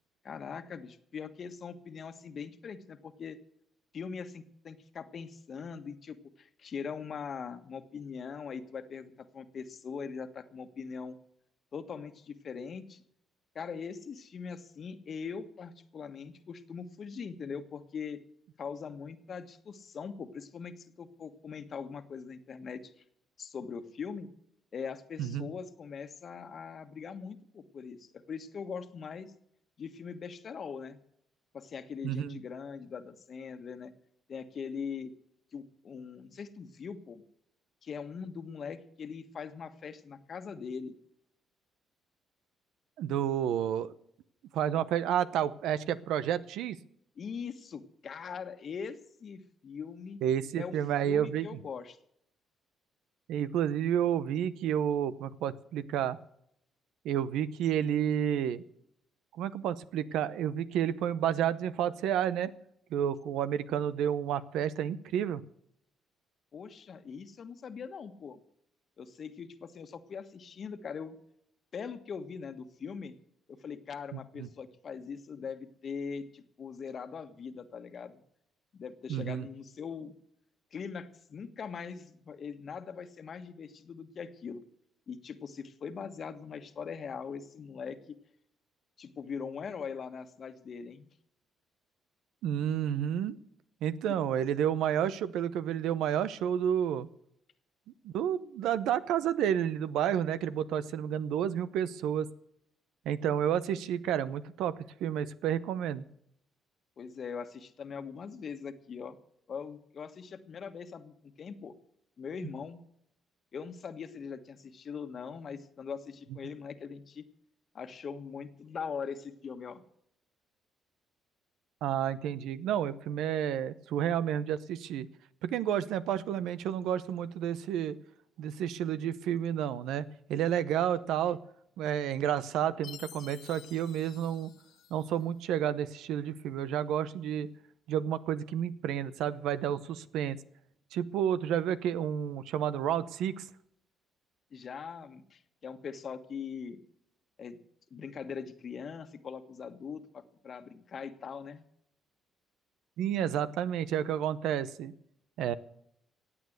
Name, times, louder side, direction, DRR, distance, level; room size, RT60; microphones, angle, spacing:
voice 1, 0.2-3.4 3.9-11.2 11.7-13.0 13.5-18.2 18.6-22.9 23.4-24.3 24.7-29.3 29.8-31.0 31.5-33.9 34.3-35.1 35.5-37.2 37.8-40.9 47.2-50.2 50.6-50.8 51.0-52.0 66.5-68.4 69.0-71.2 71.7-73.1 73.5-78.2 78.7-80.1 80.7-84.6 85.1-88.1 89.0-91.1 107.0-109.2 109.5-111.7 112.2-112.8 113.5-117.2 117.7-119.8 144.5-146.8 147.4-147.6 147.9-151.6, left 6 dB, 50° left, 9 dB, 1.4 m, -41 dB
voice 2, 25.2-25.5 32.0-32.4 43.0-43.9 44.5-46.8 50.2-51.5 53.3-56.2 57.0-58.6 59.4-62.5 62.9-65.4 74.1-74.5 79.1-79.5 92.4-93.4 93.8-97.1 98.0-102.3 103.0-106.0 121.8-125.1 125.4-128.0 128.4-131.4 131.8-134.5 134.9-137.5 137.9-140.4 140.9-143.4 153.0-154.9 155.4-155.5, right 9 dB, 85° right, 16 dB, 0.8 m, -30 dB
Chime, 132.8-135.3, left 10 dB, 80° left, 1.3 m, -51 dB
16.0 x 8.7 x 8.0 m, 0.73 s
cardioid pair, 90°, 0 cm